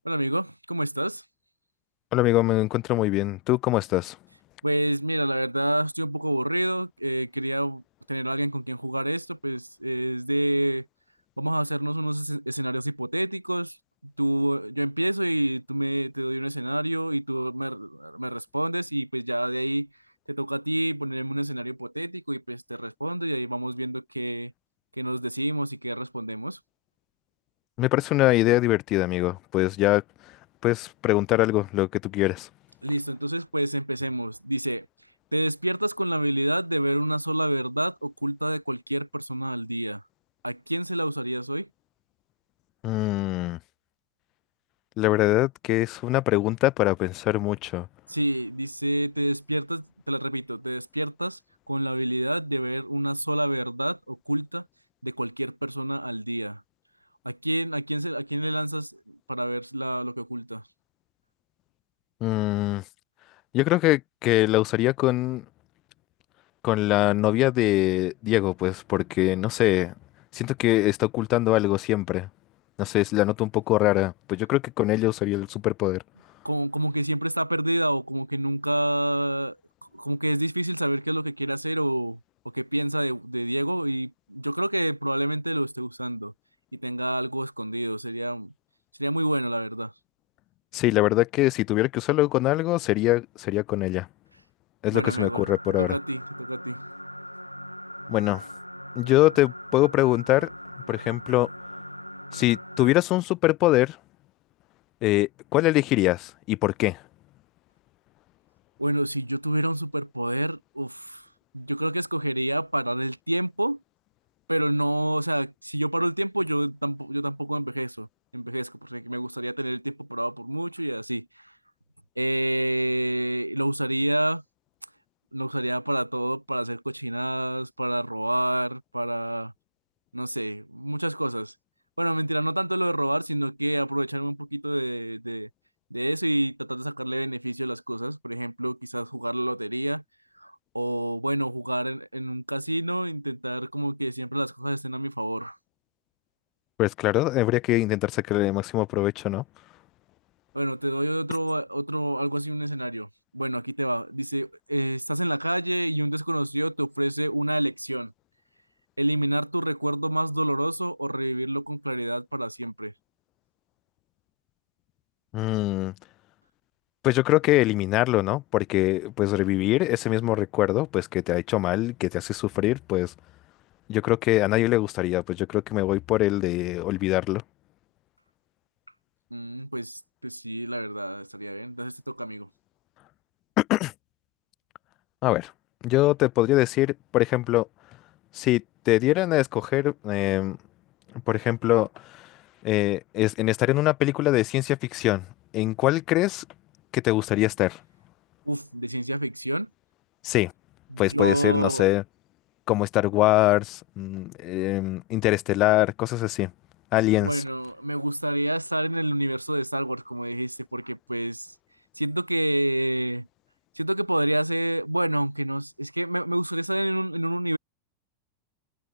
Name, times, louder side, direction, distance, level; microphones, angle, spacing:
voice 1, 0.0-1.2 4.6-7.8 8.1-10.9 11.4-13.8 14.0-19.9 20.3-24.5 25.0-26.6 32.8-34.9 35.3-40.0 40.4-41.7 48.1-51.4 51.7-54.7 55.0-56.6 57.2-60.6 76.4-79.6 79.9-82.2 82.5-86.3 86.7-88.5 89.0-89.9 94.9-95.4 95.8-96.8 108.8-111.2 111.5-113.8 114.5-118.1 118.3-121.3 122.2-124.4 125.3-129.5 130.1-131.5 132.0-135.5 135.9-140.0 140.4-145.6 150.5-153.1 153.3-158.1 159.0-162.9 179.3-182.5 198.5-199.7 200.9-201.9 207.1-211.5 212.0-213.3 213.8-217.6, right 1 dB, 85° right, 0.4 m, -28 dB
voice 2, 2.1-4.2 27.8-30.0 30.6-32.5 42.8-43.6 45.0-47.9 62.2-62.8 63.5-65.4 66.6-69.9 70.3-72.3 72.8-76.0 90.7-94.1 94.8-96.0 98.1-98.4 99.0-100.5 100.9-101.5 102.3-104.0 105.0-107.0 146.8-149.4 165.3-165.9 167.0-173.1 173.9-177.4 183.6-183.9 185.2-185.5 185.8-187.7 188.3-190.6 191.3-191.9 192.1-192.2 192.6-195.2 195.5-196.4 196.9-197.8 200.2-200.5 201.0-202.0 202.7-206.5 206.9-207.4, left 18 dB, 40° left, 0.6 m, -23 dB
sound 1, 95.0-102.9, equal, 90° left, 0.8 m, -40 dB
figure-of-eight pair, 90°, 0 cm